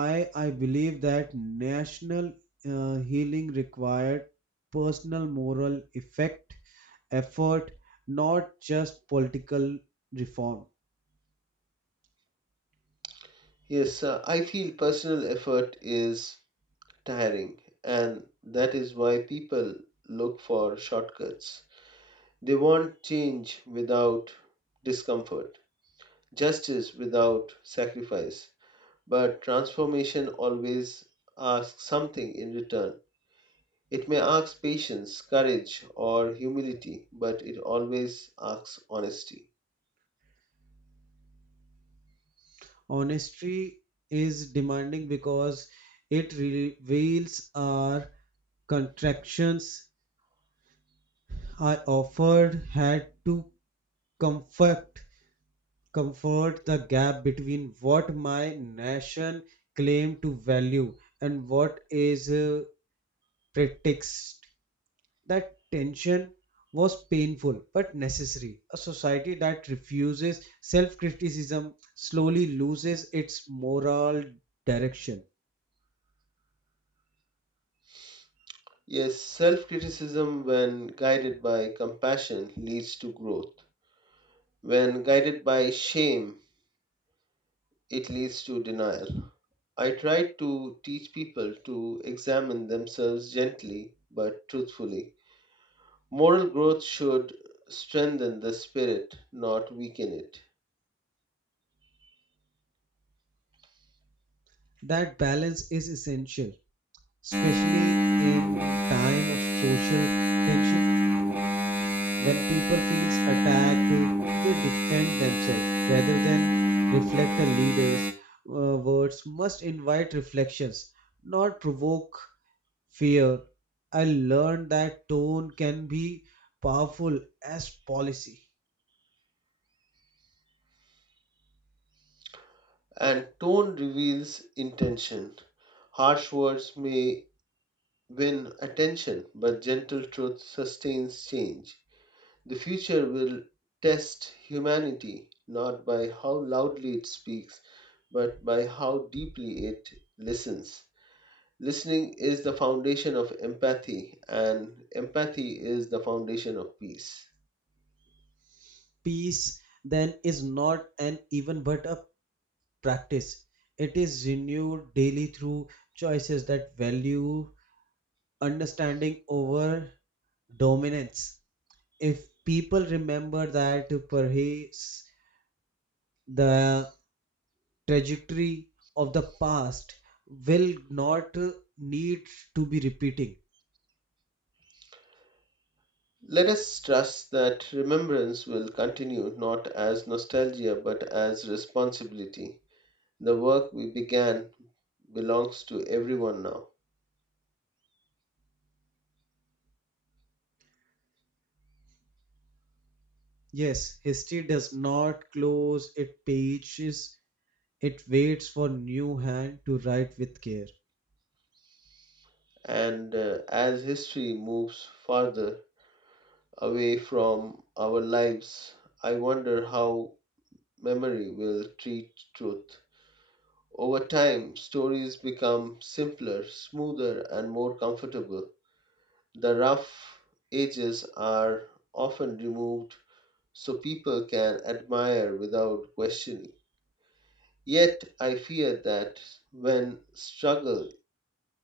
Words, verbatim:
I I believe that national uh, healing required personal moral effect, effort, not just political reform. Yes, uh, I feel personal effort is tiring, and that is why people look for shortcuts. They want change without discomfort, justice without sacrifice. But transformation always asks something in return. It may ask patience, courage, or humility, but it always asks honesty. Honesty is demanding because it reveals our contractions. I offered had to comfort comfort the gap between what my nation claimed to value and what is uh, pretext. That tension was painful but necessary. A society that refuses self criticism slowly loses its moral direction. Yes, self criticism, when guided by compassion, leads to growth. When guided by shame, it leads to denial. I try to teach people to examine themselves gently but truthfully. Moral growth should strengthen the spirit, not weaken it. That balance is essential, especially in time of social tension. When people feels attacked, they defend themselves rather than reflect a leader's uh, words must invite reflections, not provoke fear. I learned that tone can be powerful as policy. And tone reveals intention. Harsh words may win attention, but gentle truth sustains change. The future will test humanity not by how loudly it speaks, but by how deeply it listens. Listening is the foundation of empathy, and empathy is the foundation of peace. Peace then is not an even but a practice. It is renewed daily through choices that value understanding over dominance. If people remember that, perhaps the trajectory of the past will not need to be repeating. Let us trust that remembrance will continue not as nostalgia but as responsibility. The work we began belongs to everyone now. Yes, history does not close its pages, it waits for new hand to write with care. And uh, as history moves farther away from our lives, I wonder how memory will treat truth. Over time, stories become simpler, smoother, and more comfortable. The rough edges are often removed so people can admire without questioning. Yet, I fear that when struggle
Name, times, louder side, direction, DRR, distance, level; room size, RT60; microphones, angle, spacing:
voice 1, 0.0-2.3 2.6-4.2 4.7-6.3 6.7-7.6 8.1-9.8 10.1-10.6 42.6-43.7 44.1-48.1 48.7-49.8 51.3-53.4 54.2-54.8 55.9-59.4 59.8-60.9 61.2-62.6 63.5-64.3 65.3-66.3 66.7-74.4 74.7-75.2 104.8-106.5 107.2-110.8 112.2-114.1 114.4-116.6 116.9-120.8 121.2-122.3 122.9-123.4 123.9-126.2 126.6-128.4 158.6-159.5 159.8-162.0 162.8-163.4 163.8-167.5 168.4-169.9 170.6-171.3 172.0-175.0 176.3-176.9 177.9-178.6 179.0-179.8 180.3-183.3 203.5-207.1 207.8-210.7, right 3 dB, 45° right, 6 dB, 0.6 m, -28 dB
voice 2, 13.7-16.3 17.1-17.5 17.8-19.7 20.1-21.6 21.9-22.0 22.4-24.4 24.8-25.4 26.4-27.4 27.7-28.5 29.1-31.0 31.4-32.9 33.9-39.3 77.9-78.2 78.9-83.4 84.6-86.3 87.9-89.2 89.8-93.9 94.1-95.0 96.1-97.3 97.7-99.0 99.3-100.2 132.3-132.4 133.0-135.3 135.9-137.2 138.1-141.6 142.5-143.4 143.8-145.2 145.5-149.7 150.2-150.8 151.6-157.2 186.3-192.5 193.2-194.4 195.1-196.6 212.6-215.5 216.6-218.7 219.0-220.1 220.8-222.0 222.3-222.8 223.8-228.4 229.3-230.2 230.5-231.6 231.9-232.8 233.6-236.5 237.7-237.9 238.2-240.9, right 1 dB, 25° right, 7 dB, 1.6 m, -28 dB
Engine, 107.3-118.1, equal, 10° right, 1.3 m, -26 dB
13.5 x 7.9 x 2.6 m, 0.24 s
head